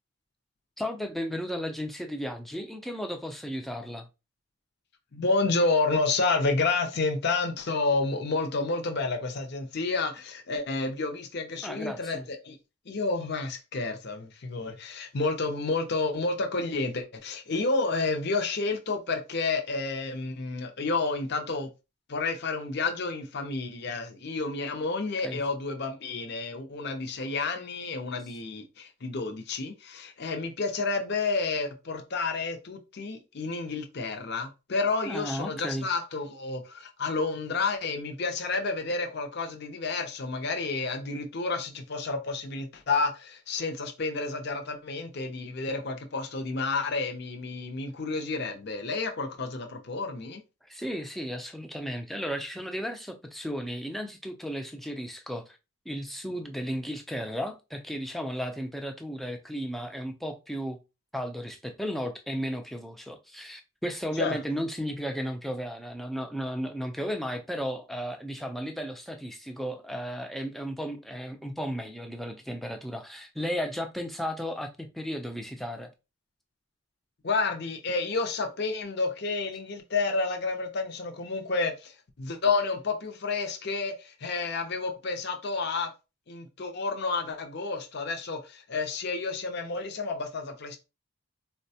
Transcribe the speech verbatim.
Salve e benvenuto all'agenzia di viaggi. In che modo posso aiutarla? Buongiorno, salve, grazie. Intanto mo- molto, molto bella questa agenzia. Eh, vi ho visti anche su Ah, grazie. internet. I- Io, ma scherzo, mi figuri, molto, molto, molto accogliente. E Io eh, vi ho scelto perché ehm, io intanto vorrei fare un viaggio in famiglia. Io, mia moglie e Ok. ho due bambine, una di sei anni e una di, di dodici. Eh, mi piacerebbe portare tutti in Inghilterra, però io Ah, sono ok. già stato a Londra e mi piacerebbe vedere qualcosa di diverso, magari addirittura se ci fosse la possibilità, senza spendere esageratamente, di vedere qualche posto di mare, mi, mi, mi incuriosirebbe. Lei ha qualcosa da propormi? Sì, sì, assolutamente. Allora, ci sono diverse opzioni. Innanzitutto le suggerisco il sud dell'Inghilterra, perché diciamo la temperatura e il clima è un po' più caldo rispetto al nord e meno piovoso. Questo ovviamente Certo. non significa che non piove, eh, no- no- no- no- non piove mai, però eh, diciamo a livello statistico eh, è, è un po', è un po' meglio a livello di temperatura. Lei ha già pensato a che periodo visitare? Guardi, eh, io sapendo che l'Inghilterra e la Gran Bretagna sono comunque zone un po' più fresche, eh, avevo pensato a intorno ad agosto. Adesso eh, sia io sia mia moglie siamo abbastanza flessibili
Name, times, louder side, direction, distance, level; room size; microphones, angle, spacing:
voice 1, 0.8-4.1 11.6-12.3 25.2-25.4 35.1-35.9 50.7-55.6 55.9-60.8 61.1-75.9, equal, ahead, 0.3 m, -34 dB
voice 2, 5.1-12.6 12.9-21.7 22.1-50.4 64.2-64.4 77.2-85.9 86.3-90.8, left 3 dB, 50° left, 0.5 m, -30 dB
4.0 x 2.1 x 2.7 m
head